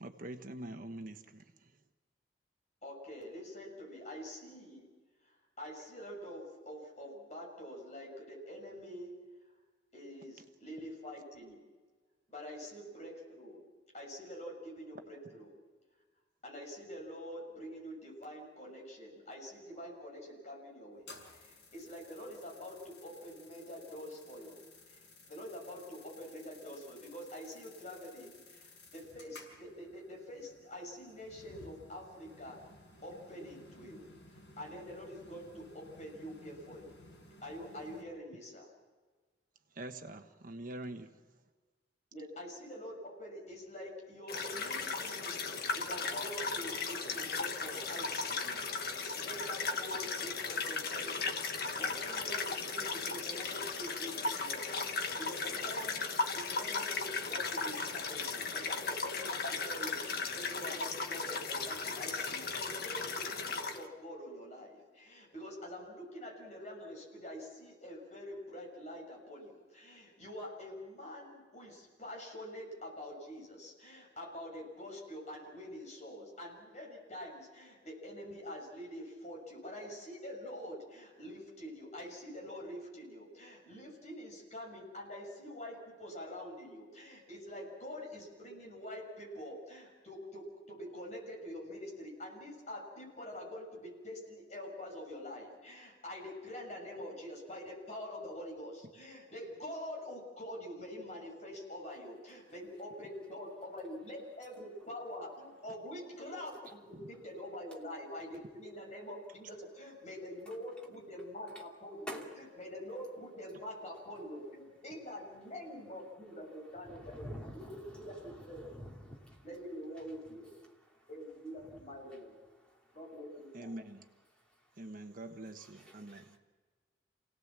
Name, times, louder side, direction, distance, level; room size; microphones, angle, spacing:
voice 1, 0.0-1.8 39.7-41.2 106.9-107.1 123.5-124.1 124.8-126.3, right 1 dB, 45° right, 1.3 m, -45 dB
voice 2, 2.8-4.9 5.2-9.1 9.9-11.6 12.3-13.6 13.9-15.6 16.4-37.0 37.4-38.6 42.1-106.5 106.9-112.2 112.6-117.0 117.5-118.7 119.4-120.5 121.1-122.3 122.9-123.7, equal, 40° left, 6.8 m, -46 dB
Switch on Water-heater, 21.0-38.0, left 2 dB, 80° left, 6.4 m, -57 dB
sound 1, 44.3-63.8, left 4 dB, 55° left, 1.5 m, -36 dB
voice 3, 110.4-110.9 111.5-111.6 112.1-112.4 116.2-119.6 119.9-121.1 121.6-123.2 124.3-125.2 125.6-126.4, equal, 5° left, 3.0 m, -51 dB
28.5 x 18.0 x 7.5 m
head